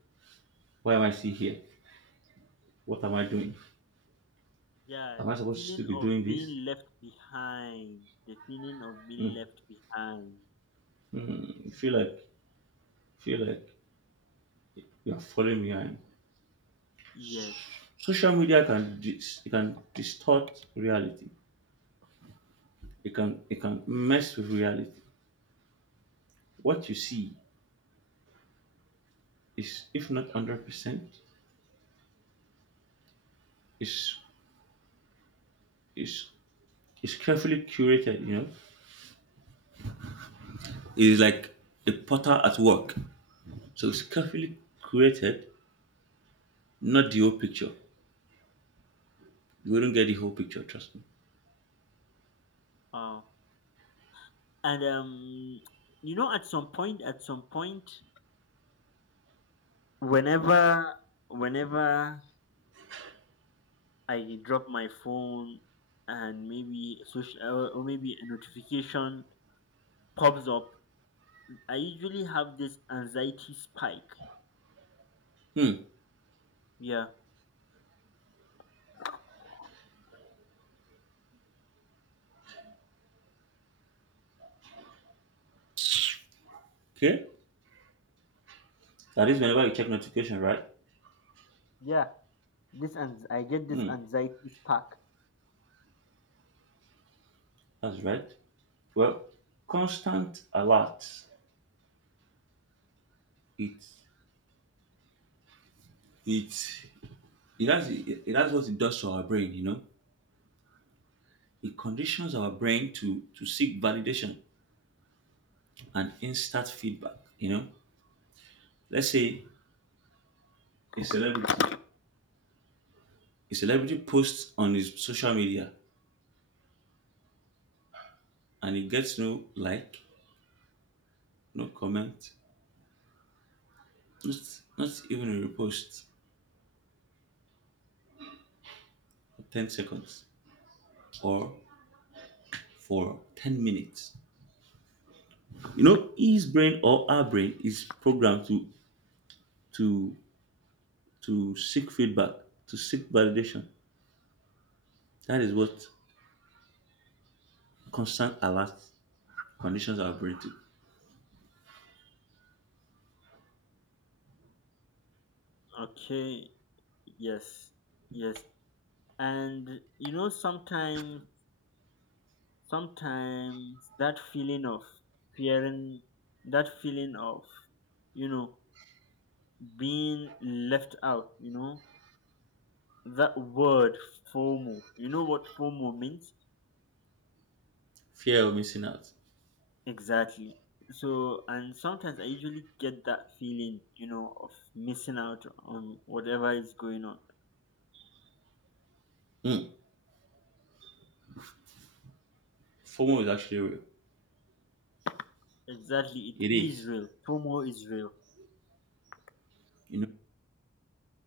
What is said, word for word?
Why am I still here? What am I doing? Yeah, Am I the supposed to feeling be of doing this? being left behind. The feeling of being Mm. left behind. Mm. You feel like feel like you are falling behind. Yes. Social media can dis- it can distort reality. It can it can mess with reality. What you see is, if not hundred percent, is is is carefully curated. You know, it is like a potter at work. So it's carefully curated, not the whole picture. You wouldn't get the whole picture. Trust me. Wow. And um, you know, at some point, at some point, whenever, whenever I drop my phone and maybe social or maybe a notification pops up, I usually have this anxiety spike. Hmm. Yeah. Okay. That is whenever you check notification, right? Yeah. This and I get this Hmm. anxiety spark. That's right. Well, constant alerts. It it it has it, it has what it does to our brain. You know, it conditions our brain to to seek validation and instant feedback. You know, let's say a celebrity a celebrity posts on his social media and he gets no like, no comment, not not even a repost for ten seconds or for ten minutes. You know, his brain or our brain is programmed to to to seek feedback, to seek validation. That is what constant alert conditions our brain to. Okay. Yes. Yes. And you know, sometimes, sometimes that feeling of fearing, that feeling of, you know, being left out, you know, that word FOMO. You know what FOMO means? Fear of missing out. Exactly. So, and sometimes I usually get that feeling, you know, of missing out on whatever is going on. Mm. FOMO is actually real. Exactly. It It is is. real. FOMO is real. You know,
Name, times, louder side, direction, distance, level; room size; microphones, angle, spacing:
voice 1, 0.8-1.6 2.9-3.6 5.2-6.5 8.6-8.9 9.2-9.4 11.1-12.1 13.3-13.6 15.1-16.0 17.2-21.3 22.2-22.3 23.0-24.9 26.6-27.3 29.6-31.0 33.8-34.2 36.0-36.3 37.0-38.5 38.9-39.1 39.8-41.5 41.9-43.0 43.5-44.5 44.8-45.4 46.8-47.7 49.6-50.9 62.8-63.1 75.6-75.8 82.5-82.7 84.7-84.9 85.8-86.2 86.5-86.6 87.0-87.2 88.5-88.6 89.2-90.6 93.7-93.9 97.8-98.2 99.0-99.2 99.7-101.2 103.6-103.7 106.3-106.9 107.6-109.8 111.6-114.4 115.9-117.1 117.4-117.7 118.9-119.4 121.0-121.5 123.5-125.7 127.9-128.1 128.6-129.8 131.5-132.1 134.2-136.0 138.2-138.4 138.6-138.8 139.5-140.2 141.1-141.6 142.1-142.6 142.9-144.1 145.5-148.6 149.7-150.1 151.2-152.3 152.7-153.6 155.3-155.9 157.9-158.7 159.6-160.5 188.2-189.0 199.4-199.7 201.4-201.5 202.9-203.8 206.4-206.7 209.9-210.1, right 3 dB, 70° right, 0.9 m, -28 dB
voice 2, 4.9-5.2 5.5-6.8 7.0-9.4 9.9-10.4 17.1-17.5 52.9-53.2 54.1-54.3 54.6-55.6 56.0-58.0 60.0-61.0 61.3-62.2 64.1-65.6 66.1-69.2 70.2-70.6 71.5-74.0 76.8-77.1 79.0-79.2 79.4-79.7 91.8-92.1 92.7-94.3 94.6-94.8 120.9-121.8 165.7-166.5 167.2-167.4 168.1-168.3 169.2-171.2 172.7-174.8 175.4-176.0 176.4-177.4 178.2-178.5 179.6-181.8 183.1-186.2 189.9-190.5 190.9-194.5 194.7-197.2 205.7-208.1, left 5 dB, 65° left, 0.6 m, -32 dB
12.0 x 5.1 x 6.6 m
head